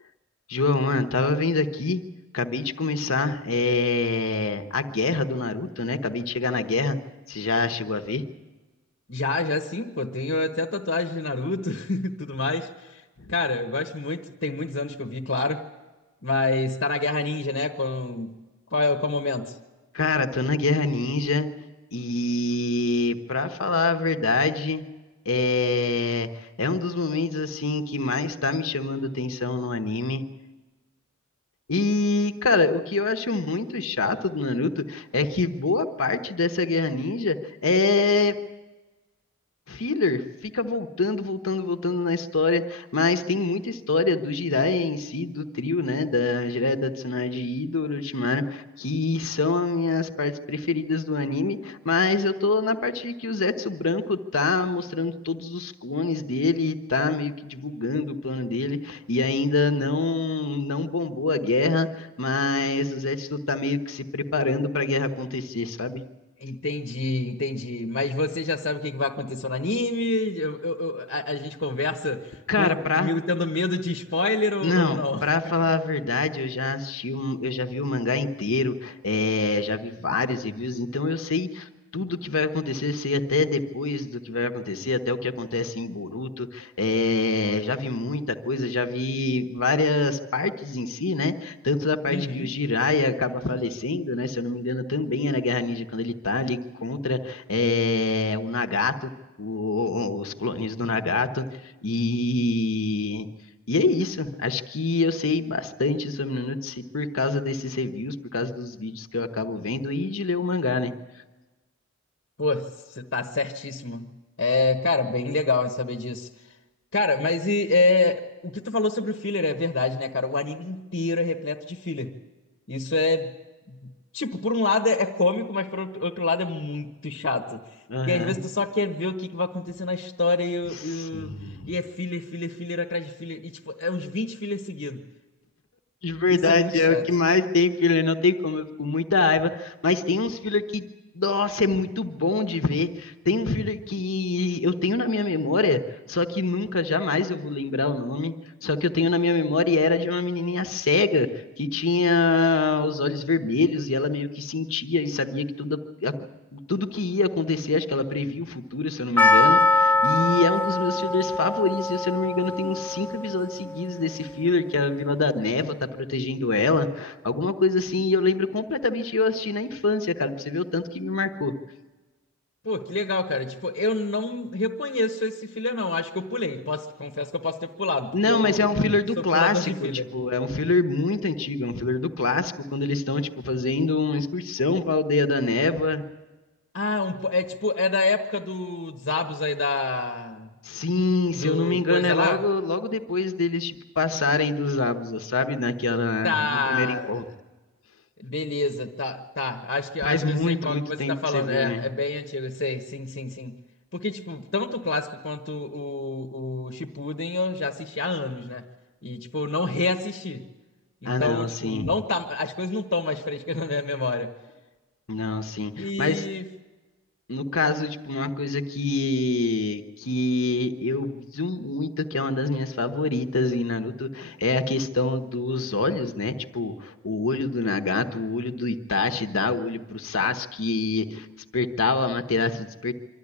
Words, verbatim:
João, mano, tava vendo aqui, acabei de começar é, a guerra do Naruto, né? Acabei de chegar na guerra, você já chegou a ver? Já, já sim, pô, tenho até tatuagem de Naruto e tudo mais. Cara, eu gosto muito, tem muitos anos que eu vi, claro, mas tá na Guerra Ninja, né? Com... Qual é, o- qual é o momento? Cara, tô na Guerra Ninja e, pra falar a verdade, é, é um dos momentos assim que mais tá me chamando atenção no anime. E, cara, o que eu acho muito chato do Naruto é que boa parte dessa Guerra Ninja é filler, fica voltando, voltando, voltando na história, mas tem muita história do Jiraiya em si, do trio, né, da Jiraiya, da Tsunade e do Orochimaru, que são as minhas partes preferidas do anime, mas eu tô na parte que o Zetsu Branco tá mostrando todos os clones dele, tá meio que divulgando o plano dele, e ainda não, não bombou a guerra, mas o Zetsu tá meio que se preparando pra guerra acontecer, sabe? Entendi, entendi. Mas você já sabe o que que vai acontecer no anime? Eu- eu- eu- a, a gente conversa Cara, com, comigo pra tendo medo de spoiler ou, ou Não, não? pra falar a verdade, eu já assisti, um, eu já vi o mangá inteiro, é, já vi vários reviews, então eu sei tudo que vai acontecer, sei até depois do que vai acontecer, até o que acontece em Boruto, é, já vi muita coisa, já vi várias partes em si, né? Tanto da parte que o Uhum. Jiraiya acaba falecendo, né? Se eu não me engano, também é na Guerra Ninja, quando ele tá ali contra é, o Nagato, o- os clones do Nagato, e e é isso. Acho que eu sei bastante sobre Naruto se- por causa desses reviews, por causa dos vídeos que eu acabo vendo e de ler o mangá, né? Pô, você tá certíssimo. É, cara, bem legal saber disso. Cara, mas e, é, o que tu falou sobre o filler é verdade, né, cara? O anime inteiro é repleto de filler. Isso é, tipo, por um lado é é cômico, mas por outro outro lado é muito chato. Porque às vezes tu Aham. só quer ver o que que vai acontecer na história e, o- e, o- e é Sim. filler, filler, filler atrás de filler. E, tipo, é uns vinte fillers seguidos. De Isso é muito verdade, é o que chato. mais tem filler, não tem como, eu fico com muita raiva. Mas tem uns filler que, nossa, é muito bom de ver. Tem um filler que eu tenho na minha memória, só que nunca, jamais eu vou lembrar o nome. Só que eu tenho na minha memória e era de uma menininha cega que tinha os olhos vermelhos e ela meio que sentia e sabia que tudo, a- tudo que ia acontecer, acho que ela previa o futuro, se eu não me engano. E é um dos meus fillers favoritos. E se eu não me engano, tem uns cinco episódios seguidos desse filler que a Vila da Neva tá protegendo ela. Alguma coisa assim. E eu lembro completamente de eu assisti na infância, cara, pra você ver o tanto que me marcou. Pô, que legal, cara. Tipo, eu não reconheço esse filler, não. Acho que eu pulei. Posso, confesso que eu posso ter pulado, porque Não, mas é eu um filler do sou pulador de clássico, tipo, filler. é um filler muito antigo, é um filler do clássico, quando eles estão, tipo, fazendo uma excursão pra Aldeia da Neva. Ah, um po- é tipo, é da época do Zabos aí da. Sim, se eu não me Do engano, é coisa logo, lá? logo depois deles, tipo, passarem dos Abusa, sabe? Naquela, no primeiro encontro. Tá. Beleza, tá, tá. Acho que, Faz acho que eu sei muito, qual que muito você tá tempo que você falando. viu, É, né? é bem antigo, eu sei, sim, sim, sim. Porque, tipo, tanto o clássico quanto o, o Shippuden eu já assisti há anos, né? E, tipo, eu não reassisti. Ah, Então, não, tipo, não sim. tá, as coisas não estão mais frescas na minha memória. Não, sim. Mas E. no caso, tipo, uma coisa que que eu viso muito, que é uma das minhas favoritas em Naruto, é a questão dos olhos, né? Tipo, o olho do Nagato, o olho do Itachi, dar o olho pro Sasuke, despertar o Amaterasu,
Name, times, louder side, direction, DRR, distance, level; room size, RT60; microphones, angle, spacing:
voice 1, 0.5-2.0 2.3-7.0 7.3-8.2 13.2-13.3 19.9-21.5 21.9-24.8 25.2-26.3 26.6-30.2 31.7-37.4 37.6-38.4 39.7-66.0 72.5-73.1 74.6-81.7 81.9-99.1 99.4-101.4 101.8-103.3 103.7-110.9 127.9-128.4 130.9-131.7 136.0-140.9 141.1-145.8 146.1-148.3 148.6-151.3 151.6-156.1 156.5-171.5 178.1-186.0 190.6-197.3 200.0-201.8 211.0-211.9 215.1-216.3 217.3-231.3 231.5-232.9, left 3 dB, 80° left, 7 dB, 1.1 m, -25 dB
voice 2, 9.1-13.0 13.3-15.6 16.2-18.4 18.7-19.5 66.4-75.2 92.1-92.5 112.4-112.7 112.9-114.1 114.4-116.3 116.9-122.2 122.7-123.3 123.7-127.6 128.1-131.3 131.7-135.0 136.3-137.0 172.6-178.6 179.2-180.1 186.7-190.5 191.3-192.4 196.2-197.1 198.2-203.6 203.9-208.6 209.0-210.5 211.0-214.3 215.8-216.5, left 3 dB, 55° left, 4 dB, 1.3 m, -27 dB
Percussion, 159.2-164.1, left 2 dB, 10° left, 0.7 m, -23 dB
24.5 x 13.5 x 9.8 m, 1.2 s
head